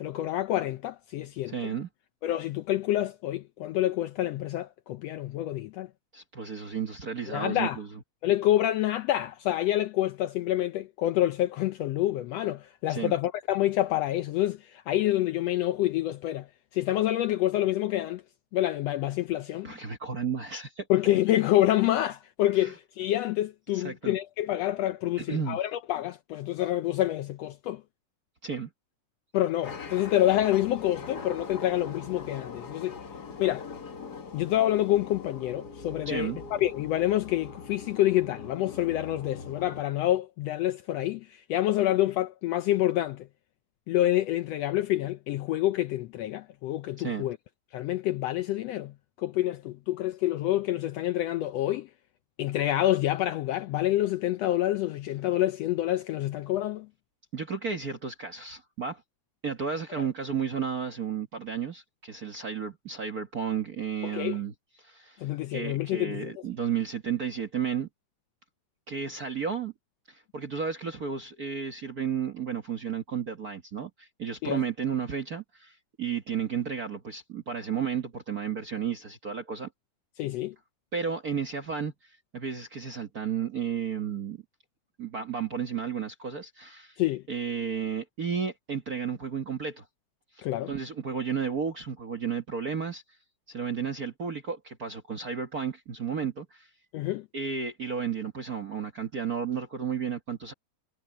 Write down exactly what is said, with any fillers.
te lo cobraba cuarenta, sí es cierto. Sí. Pero si tú calculas hoy, ¿cuánto le cuesta a la empresa copiar un juego digital? Procesos industrializados. Nada, incluso. No le cobran nada. O sea, a ella le cuesta simplemente control C, control V, hermano. Las sí. plataformas están hechas para eso. Entonces, ahí es donde yo me enojo y digo, espera, si estamos hablando de que cuesta lo mismo que antes, ¿verdad? En base a inflación. ¿Por qué me cobran más? Porque me cobran más. Porque si antes tú Exacto. tenías que pagar para producir, ahora no pagas, pues entonces redúceme ese costo. Sí. Pero no. Entonces te lo dejan al mismo costo, pero no te entregan lo mismo que antes. Entonces, mira, yo estaba hablando con un compañero sobre... Sí. De, está bien, y valemos que físico digital, vamos a olvidarnos de eso, ¿verdad? Para no darles por ahí. Y vamos a hablar de un fact más importante. Lo, el, el entregable final, el juego que te entrega, el juego que tú sí. juegas, ¿realmente vale ese dinero? ¿Qué opinas tú? ¿Tú crees que los juegos que nos están entregando hoy, entregados ya para jugar, valen los setenta dólares, los ochenta dólares, cien dólares que nos están cobrando? Yo creo que hay ciertos casos, ¿va? Mira, te voy a sacar un caso muy sonado hace un par de años, que es el cyber, Cyberpunk eh, okay. setenta y siete, eh, dos mil setenta y siete, men, que salió, porque tú sabes que los juegos eh, sirven, bueno, funcionan con deadlines, ¿no? Ellos yeah. prometen una fecha y tienen que entregarlo, pues, para ese momento, por tema de inversionistas y toda la cosa. Sí, sí. Pero en ese afán, hay veces que se saltan, eh, van, van por encima de algunas cosas. Sí. Eh, y entregan un juego incompleto. Claro. Entonces, un juego lleno de bugs, un juego lleno de problemas, se lo venden hacia el público, que pasó con Cyberpunk en su momento, uh-huh. eh, y lo vendieron pues a una cantidad, no, no recuerdo muy bien a cuántos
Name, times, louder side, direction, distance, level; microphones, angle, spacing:
voice 1, 0.0-1.7 2.2-5.9 7.3-7.8 8.2-16.5 16.7-18.2 18.5-19.7 20.9-27.8 29.3-33.0 33.4-33.7 34.3-43.3 43.9-47.4 47.7-51.9 52.4-56.9 64.1-64.4 65.2-66.3 74.4-74.6 80.2-80.5 87.0-87.2 90.4-90.7 96.9-97.3, left 14 dB, 75° left, 1.5 m, -27 dB
voice 2, 1.5-1.9 6.1-7.9 12.9-13.1 19.6-20.9 22.6-22.7 23.7-24.1 25.2-25.6 28.4-28.7 36.1-36.4 47.0-47.3 57.3-59.0 59.4-64.5 64.8-67.9 68.9-69.7 70.1-79.7 80.9-84.4 85.0-87.0 87.3-89.9 90.3-93.2 93.5-96.7 97.3-100.5, right 7 dB, 45° right, 1.2 m, -33 dB
sound 1, 29.6-39.8, left 4 dB, 40° left, 1.7 m, -42 dB
omnidirectional pair, 3.4 m